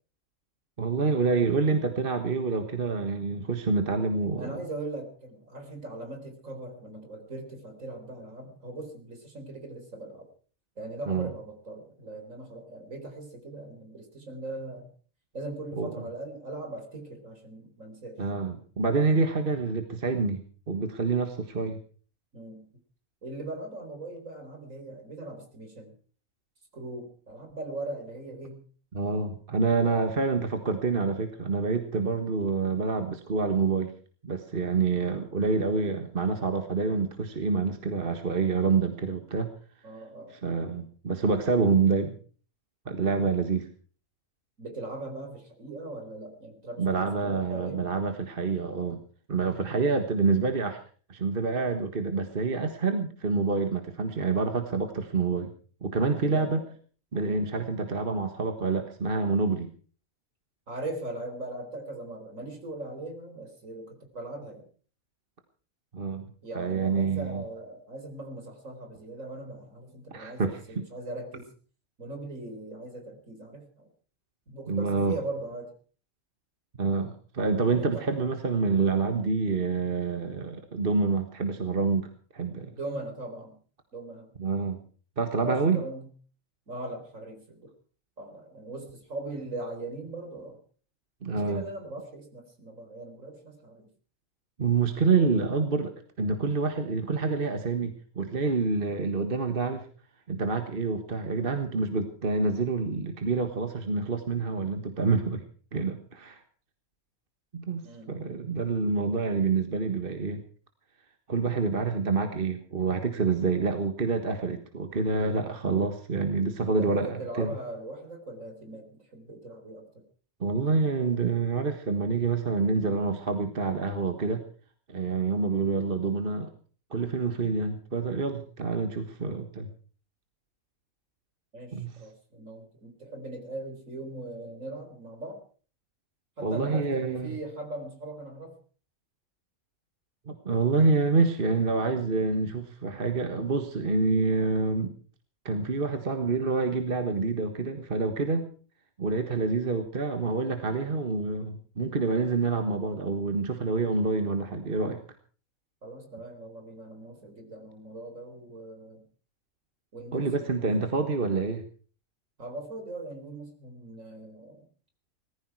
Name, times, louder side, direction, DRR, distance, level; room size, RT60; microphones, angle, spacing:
voice 1, 0.8-4.6 11.1-11.3 15.8-15.9 18.2-21.8 28.9-33.9 34.2-39.5 40.3-42.1 42.8-43.7 46.8-49.0 49.3-50.8 51.1-55.5 55.8-56.6 57.1-59.7 65.9-66.3 66.5-67.4 70.1-70.9 74.7-75.2 76.8-82.7 84.4-84.8 85.2-85.8 91.2-91.6 94.6-99.8 100.3-105.4 105.7-106.4 107.5-110.4 111.3-117.5 120.4-124.4 124.9-126.5 126.9-129.7 131.7-131.9 136.4-137.3 140.3-144.9 145.4-148.4 149.0-155.0 160.1-161.6, right 4 dB, 40° right, 7 dB, 1.7 m, -27 dB
voice 2, 4.4-10.3 10.8-14.9 15.3-18.2 22.3-22.7 23.2-25.9 26.7-28.6 29.9-30.1 39.8-40.3 44.6-47.8 56.2-56.7 57.2-57.5 60.7-64.7 66.4-71.5 72.0-73.9 74.5-75.7 77.8-78.1 82.6-83.6 83.9-84.3 85.4-86.1 86.7-87.7 88.2-90.6 91.3-93.9 107.8-108.2 116.7-119.9 131.5-135.4 136.4-138.5 155.8-159.0 159.9-160.9 162.4-164.7, right 2 dB, 65° right, 6 dB, 4.4 m, -40 dB
19.5 x 15.0 x 4.7 m, 0.41 s
omnidirectional pair, 1.5 m